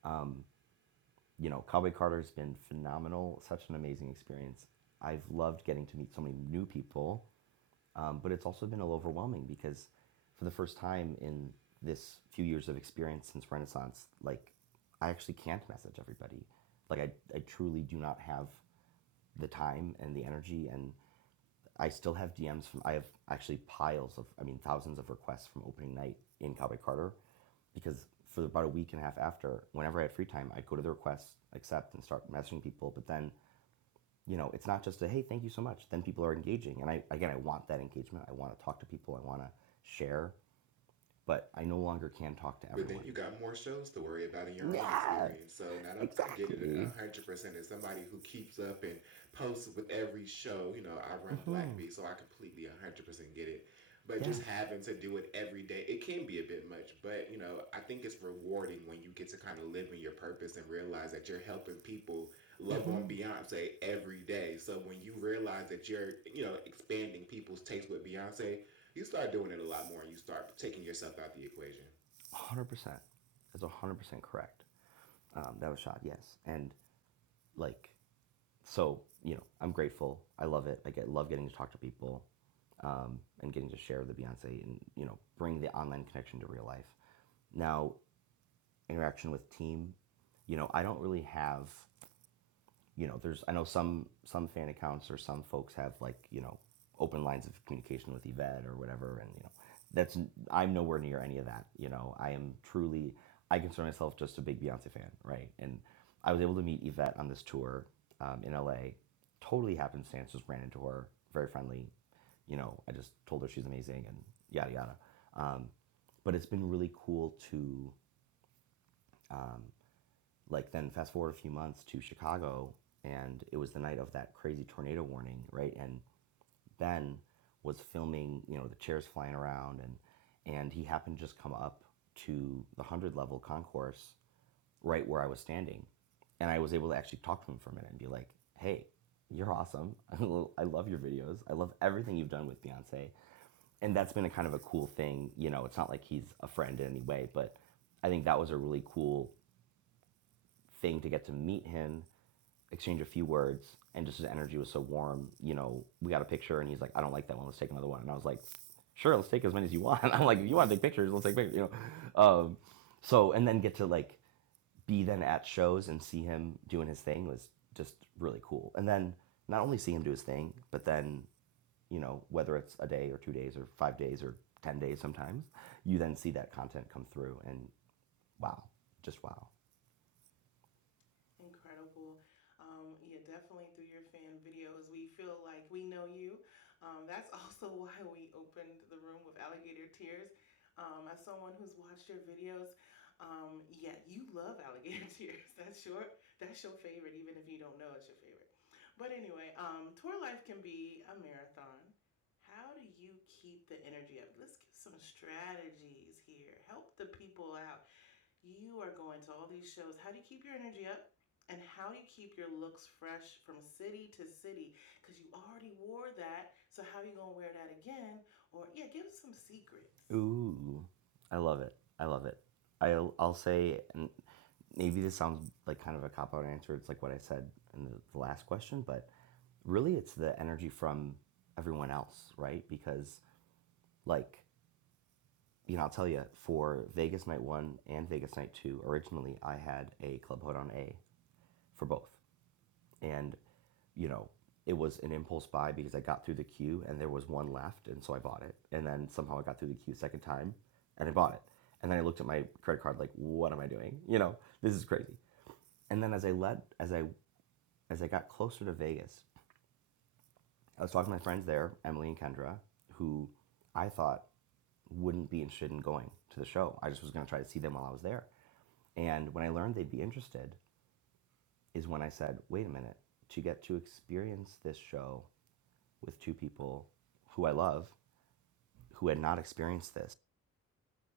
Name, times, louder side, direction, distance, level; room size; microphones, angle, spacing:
voice 1, 0.0-0.4 1.4-4.5 5.0-7.2 7.9-9.9 10.4-11.5 11.8-14.4 15.0-16.4 16.9-18.5 19.4-20.9 21.8-26.1 26.4-27.1 27.8-28.0 28.3-31.8 32.1-33.3 34.3-39.5 39.8-40.3 41.3-42.9 44.6-45.4 45.7-45.8 46.2-46.9 51.3-51.8 54.2-54.4 62.9-63.1 72.2-73.0 73.5-74.5 74.9-75.1 75.3-76.7 77.6-77.7 78.6-82.2 82.8-86.9 87.5-87.9 88.9-89.9 90.5-91.8 93.0-96.6 97.0-107.8 108.2-108.9 109.4-111.1 111.3-111.9 112.5-114.2 114.5-115.7 116.2-117.9 119.3-119.7 120.5-122.7 123.0-126.0 126.8-127.2 127.6-130.0 130.5-131.7 132.2-134.1 134.8-135.9 136.4-138.2 138.6-138.8 139.3-143.5 143.8-147.5 148.0-149.3 150.8-152.0 152.7-158.6 159.0-164.1 164.9-167.5 167.8-169.1 169.5-171.3 171.9-174.4 174.6-177.7 178.4-178.7 179.0-179.5 220.1-220.9 221.3-221.7 222.0-222.4 222.8-224.5 224.7-229.3 229.6-231.1 231.6-233.2 234.1-234.4 235.7-241.0 241.8-242.1 243.0-243.4 244.0-244.3 244.7-250.5 251.0-251.4 251.8-255.2 255.5-255.6 255.9-257.1 257.9-259.2 260.8-262.6 262.9-263.3 263.7-264.2 264.9-268.3 269.0-270.5 271.7-272.9 273.3-275.2 276.0-276.8 277.3-277.9 278.9-280.1, right 14 dB, 75° right, 0.7 m, -37 dB
voice 2, 42.7-71.9, right 3 dB, 40° right, 4.1 m, -43 dB
voice 3, 181.4-196.1 196.4-201.9 202.4-211.1 211.5-219.9, left 7 dB, 75° left, 3.9 m, -50 dB
15.5 x 12.5 x 2.8 m
cardioid pair, 90°, 30 cm